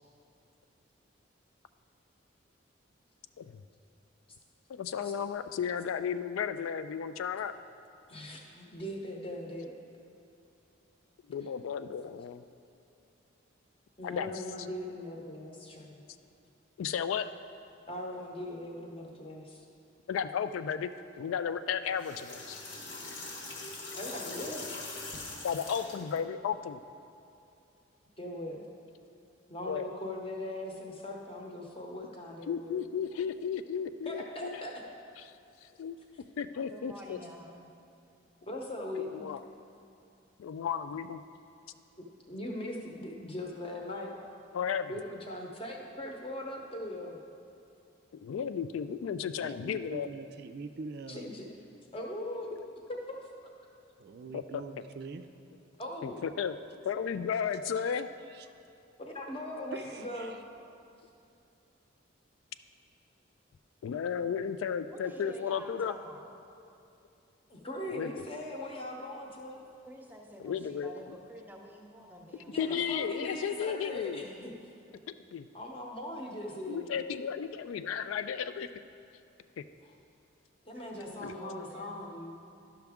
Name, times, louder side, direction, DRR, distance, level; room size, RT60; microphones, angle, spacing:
voice 1, 4.7-7.5 11.3-12.4 14.0-14.3 16.8-17.3 20.1-20.9 21.2-22.6 25.4-26.8 29.6-29.9 32.5-34.6 35.8-36.0 36.4-37.2 38.9-39.4 40.4-41.2 44.5-44.9 48.2-50.1 52.5-52.8 54.3-54.6 56.0-56.6 56.9-58.1 63.8-65.9 67.9-68.2 70.4-71.2 72.6-74.2 75.3-75.5 76.7-78.7 79.6-79.7 81.2-81.3, left 7 dB, 85° left, 11 dB, 0.3 m, -34 dB
voice 2, 8.1-9.7 14.0-16.0 17.9-19.6 23.9-24.7 25.1-25.2 28.2-28.6 29.5-32.8 34.0-34.7 38.5-39.3 42.3-44.1 44.9-47.2 51.1-51.5 51.9-52.6 52.9-53.2 55.8-56.2 59.0-60.4 67.5-69.6 72.5-74.5 75.5-77.1 80.7-82.3, left 1 dB, 25° left, 0 dB, 0.8 m, -40 dB
sound 1, 21.8-26.2, left 2 dB, 70° left, 1.2 m, -42 dB
voice 3, 36.7-37.7 64.9-66.3 69.9-72.8 80.7-82.2, equal, 10° right, 1 dB, 0.6 m, -49 dB
voice 4, 49.4-51.4 54.0-55.3 57.8-58.5 59.7-60.4, right 4 dB, 50° right, 8 dB, 0.3 m, -44 dB
11.5 x 5.9 x 3.5 m, 2.6 s
head